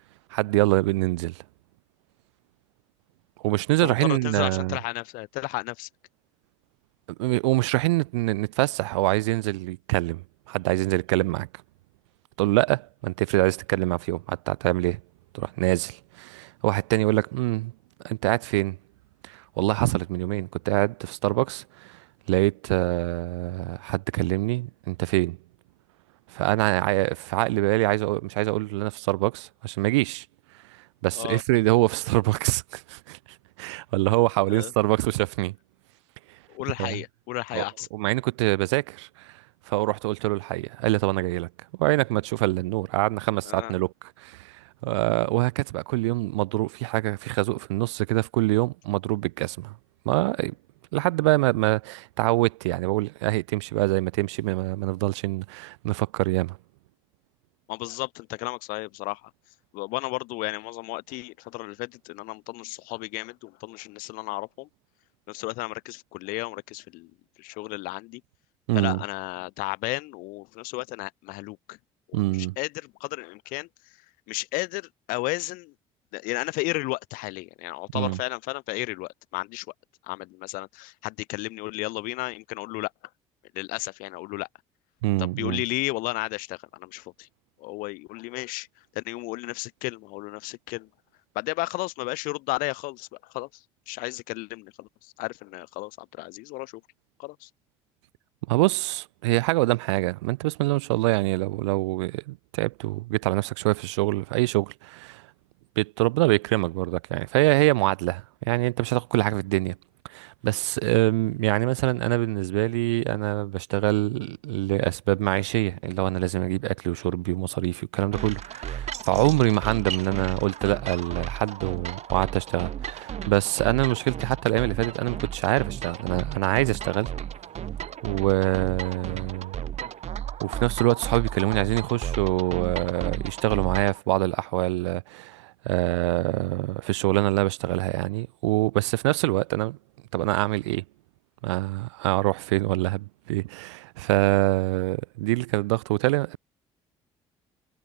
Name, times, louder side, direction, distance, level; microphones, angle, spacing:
voice 1, 0.3-1.4 3.4-4.8 7.2-11.5 12.4-15.0 15.3-17.7 18.0-18.8 19.2-22.0 22.3-25.4 26.3-30.2 31.0-33.2 33.6-35.5 36.8-37.0 37.5-37.7 37.9-39.3 39.7-41.5 41.8-43.9 44.2-49.7 50.1-50.5 50.9-56.6 68.7-69.0 72.1-72.5 77.9-78.2 85.0-85.6 98.5-105.2 105.8-109.8 110.1-127.1 128.0-129.6 130.4-139.8 140.1-140.8 141.4-146.4, right 21 dB, 80° right, 0.5 m, -25 dB
voice 2, 3.8-5.9 31.1-31.4 34.5-34.7 36.5-37.9 43.5-43.7 57.7-59.3 59.7-64.7 65.3-67.1 67.4-68.2 68.7-71.8 72.1-73.7 74.3-75.7 76.1-79.7 80.0-82.9 83.5-84.5 85.2-87.3 87.6-88.7 88.9-90.9 91.3-96.7 97.2-97.5, left 23 dB, 70° left, 0.9 m, -33 dB
sound 1, 118.1-134.0, right 10 dB, 50° right, 0.9 m, -34 dB
hypercardioid pair, 55°, 15 cm